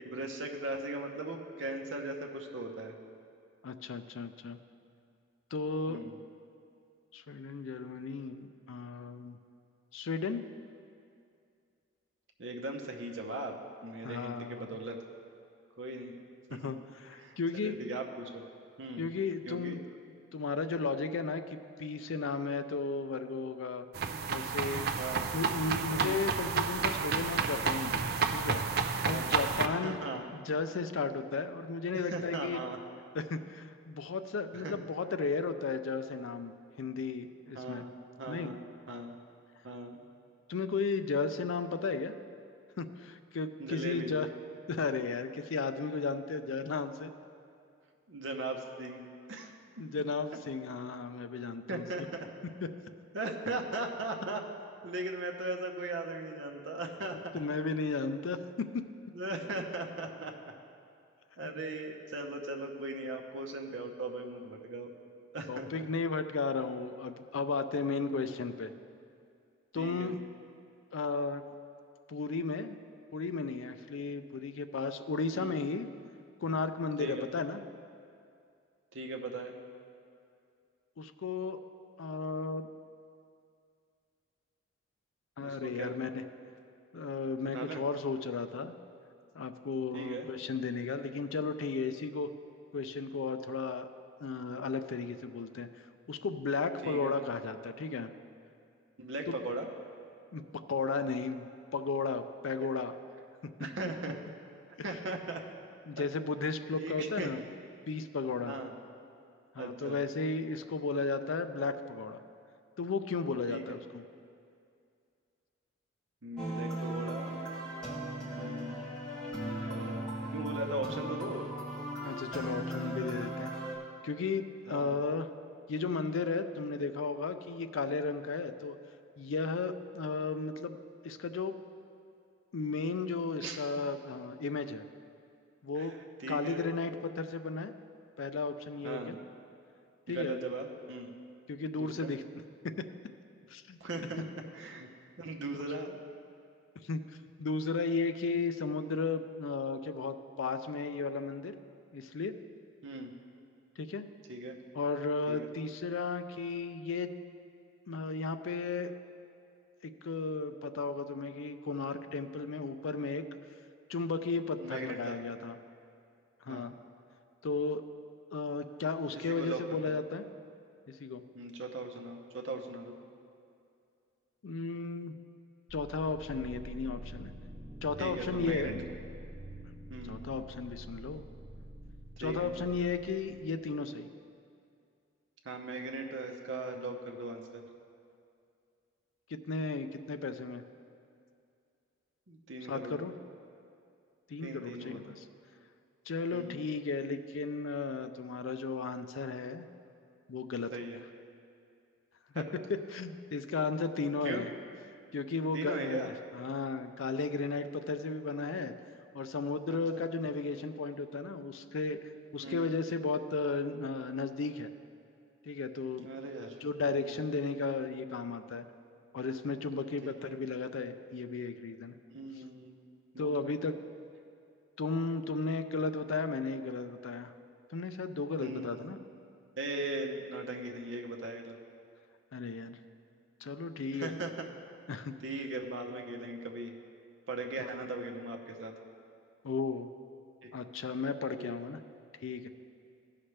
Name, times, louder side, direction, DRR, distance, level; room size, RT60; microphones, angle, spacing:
voice 1, 0.0-2.9 5.9-6.2 12.4-13.6 13.8-15.0 15.8-16.2 16.5-16.7 17.2-17.4 17.6-18.4 18.8-19.1 19.5-19.8 25.0-25.4 29.1-30.2 31.9-32.8 34.5-34.8 37.5-37.9 38.2-38.6 38.9-39.1 39.6-40.0 43.6-44.1 48.1-49.5 51.7-52.3 53.1-54.4 54.8-57.3 59.1-60.3 61.4-64.9 65.3-65.8 69.7-70.1 75.3-75.6 77.0-77.3 78.9-79.5 85.4-85.9 87.5-87.8 89.9-90.3 96.8-97.1 99.0-99.7 103.6-104.2 104.8-105.4 106.0-106.1 106.7-107.3 108.5-108.8 109.6-110.0 113.5-113.6 116.2-117.6 118.3-118.7 119.6-121.4 124.7-124.9 133.4-133.6 135.8-136.6 138.8-139.1 140.1-141.1 141.8-142.1 143.8-144.2 144.5-144.9 145.2-146.0 152.8-153.1 154.3-154.6 155.3-155.5 164.6-165.2 166.5-166.7 169.1-169.9 171.3-172.9 178.0-178.7 179.9-180.2 182.2-182.5 185.4-187.6 192.3-193.0 194.4-195.0 196.3-196.5 200.7-201.0 202.3-202.5 204.2-204.5 205.5-206.1 209.7-210.0 212.4-212.7 216.0-216.5 217.0-217.1 220.0-220.4 222.1-222.7 223.1-223.5 228.4-228.9 229.6-231.6 233.9-234.3 235.1-236.7 237.3-238.7 240.4-240.5 241.4-241.6, right 2 dB, 70° right, 3 dB, 0.9 m, -39 dB
voice 2, 3.6-4.6 5.5-6.0 7.1-9.4 9.9-10.4 14.0-14.7 16.5-17.8 19.0-19.8 20.3-23.9 24.3-24.9 25.3-28.0 28.3-28.6 29.0-30.0 30.3-32.6 33.1-37.8 38.3-38.5 40.5-42.1 42.8-44.3 44.7-47.1 49.8-51.9 57.3-58.7 61.4-61.5 65.5-68.7 69.7-70.2 70.9-71.4 72.1-72.8 73.1-75.9 76.4-77.6 81.0-81.6 82.0-82.7 85.4-86.2 86.9-88.7 89.3-92.3 92.7-93.9 94.2-95.7 96.1-98.1 100.3-100.4 100.7-102.9 105.9-107.4 107.9-108.6 109.5-112.2 112.8-114.0 122.0-123.5 124.0-125.3 125.7-128.8 129.2-130.8 131.0-131.6 132.5-134.9 135.6-135.9 136.3-137.7 138.2-139.2 140.1-140.4 141.5-142.2 143.5-143.8 146.8-147.0 147.4-151.5 151.9-152.3 153.8-154.0 154.7-157.1 157.9-158.9 159.8-163.2 163.9-165.6 166.4-166.7 167.4-167.8 168.3-170.2 170.9-171.2 174.4-175.1 175.7-177.3 177.8-178.8 180.1-181.2 182.2-184.1 189.3-190.6 192.7-193.1 194.3-195.2 196.1-199.6 200.3-200.7 202.3-202.4 202.9-204.5 205.1-208.7 209.1-212.0 212.3-214.7 215.5-216.1 216.6-218.7 219.1-222.0 223.2-223.7 224.8-227.3 227.7-229.0 232.3-232.8 233.4-234.2 234.9-235.1 237.6-237.7 239.4-239.9 240.5-241.8 242.2-242.5, left 4 dB, 80° left, 10 dB, 0.4 m, -34 dB
sound 1, 23.9-29.7, right 5 dB, 50° right, 0.4 m, -31 dB
sound 2, 116.4-123.8, right 1 dB, 5° left, 1.4 m, -38 dB
sound 3, 175.7-183.5, right 1 dB, 25° right, 0.8 m, -47 dB
15.5 x 5.7 x 3.3 m, 2.4 s
head